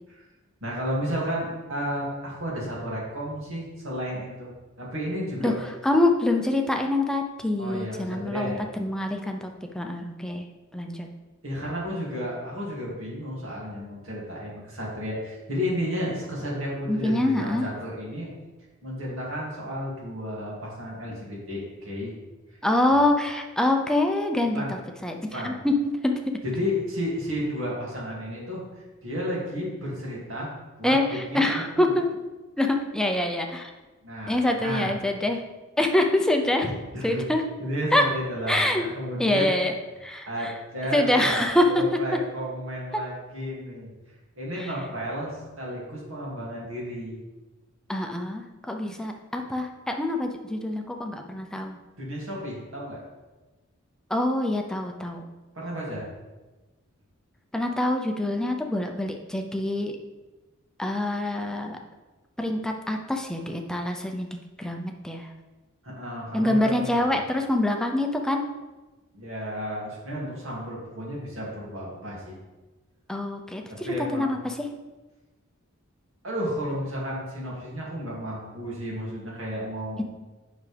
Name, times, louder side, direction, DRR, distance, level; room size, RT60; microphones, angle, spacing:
voice 1, 0.6-4.5 4.8-5.5 7.6-8.6 11.4-18.3 18.8-22.1 22.5-22.6 24.5-24.7 25.3-25.6 26.4-30.5 30.8-31.9 34.0-34.9 36.6-37.2 37.6-39.6 40.3-43.9 44.4-47.2 52.0-53.0 55.5-56.1 65.8-67.1 69.1-72.4 73.7-74.3 76.2-80.0, equal, 65° right, -4 dB, 2.4 m, -32 dB
voice 2, 5.8-10.4 10.7-11.1 16.9-17.7 22.6-26.4 30.8-32.1 32.6-33.7 34.3-35.4 35.8-36.7 37.0-37.4 37.9-38.0 38.5-38.9 39.2-39.7 40.0-40.5 40.9-41.8 44.6-44.7 47.9-51.8 54.1-55.3 57.5-60.0 60.8-61.8 62.4-64.3 64.6-65.3 66.3-68.5 73.1-74.5 80.0-80.1, left 1 dB, 5° left, 3 dB, 0.6 m, -25 dB
8.1 x 6.0 x 3.4 m, 1.2 s
head